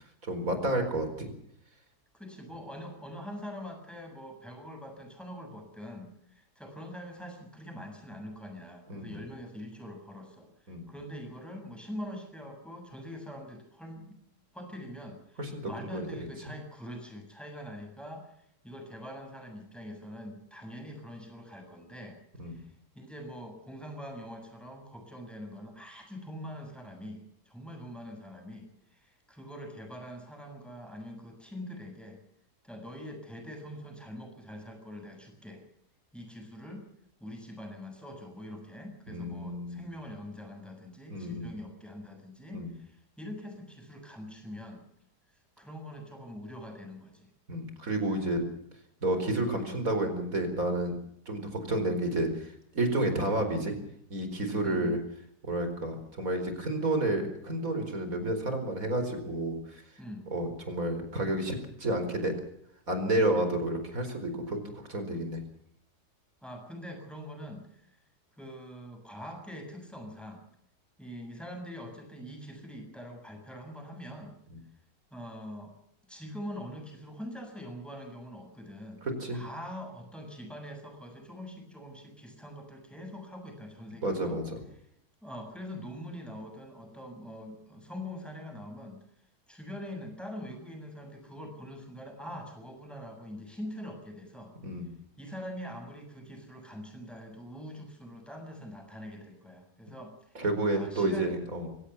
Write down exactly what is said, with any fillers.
좀 마땅할 것 같아. 그렇지. 뭐 어느 어느 한 사람한테 뭐 백억을 받든 천억을 받든 자 그런 사람이 사실 그렇게 많지는 않을 거 아니야. 응, 그래서 열 응, 명에서 일 조를 벌었어. 응. 그런데 이거를 뭐 십만 원씩 해갖고 전 세계 사람들이 헐 퍼뜨리면 훨씬 더 큰 말도 안 돈이 되게 그 되겠지. 차이 그렇지 차이가 나니까 이걸 개발한 사람 입장에서는 당연히 그런 식으로 갈 건데 응, 이제 뭐 공상과학 영화처럼 걱정되는 거는 아주 돈 많은 사람이 정말 돈 많은 사람이 그거를 개발한 사람과 아니면 그 팀들에게 자, 너희의 대대손손 잘 먹고 잘 살 거를 내가 줄게. 이 기술을 우리 집안에만 써줘. 뭐 이렇게. 그래서 뭐 음, 생명을 연장한다든지 질병이 음, 없게 한다든지 음, 이렇게 해서 기술을 감추면 그런 거는 조금 우려가 되는 거지. 음. 그리고 이제 너 기술 감춘다고 했는데 나는 좀 더 걱정되는 게 이제 일종의 담합이지. 이 기술을 뭐랄까 정말 이제 큰 돈을 큰 돈을 주는 몇몇 사람만 해가지고 음. 어 정말 가격이 쉽지 않게 내, 안 내려가도록 이렇게 할 수도 있고 그것도 걱정되긴 해. 아, 근데 그런 거는 그 과학계의 특성상 이, 이 사람들이 어쨌든 이 기술이 있다라고 발표를 한번 하면 음. 어, 지금은 어느 기술을 혼자서 연구하는 경우는 없거든. 그렇지. 다 어떤 기반에서 거기서 조금씩 조금씩 비슷한 것들을 계속 하고 있다, 전 맞아, 세계에서. 맞아. 어, 그래서 논문이 나오든 어떤 어, 성공 사례가 나오면 주변에 있는 다른 외국에 있는 사람들이 그걸 보는 순간에 아, 저거구나라고 이제 힌트를 얻게 돼서 음, 이 사람이 아무리 그 기술을 감춘다 해도 우후죽순으로 다른 데서 나타나게 될 거야. 그래서 어, 결국엔 또 이제 시간, 어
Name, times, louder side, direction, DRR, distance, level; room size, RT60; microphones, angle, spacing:
voice 1, 0.2-1.3 8.9-9.2 10.7-10.8 15.4-16.3 22.4-22.5 39.1-39.8 41.1-41.5 42.5-42.7 47.5-48.4 49.0-51.0 51.3-53.8 54.1-55.0 55.4-59.8 60.3-62.3 62.9-65.4 74.5-74.6 79.0-79.4 84.0-84.6 94.6-94.9 100.3-101.7, right 1 dB, 55° right, 7 dB, 5.0 m, -30 dB
voice 2, 2.1-14.2 14.5-22.2 22.4-32.2 32.6-35.6 36.1-36.9 37.2-44.8 45.6-47.3 54.6-55.0 60.0-60.3 66.4-68.0 68.4-70.4 71.0-74.4 75.1-75.7 76.0-79.0 79.3-84.4 85.2-89.0 89.5-94.5 95.2-100.5 100.7-101.4, equal, ahead, 3 dB, 7.1 m, -44 dB
24.0 x 17.0 x 7.1 m, 0.71 s
omnidirectional pair, 1.7 m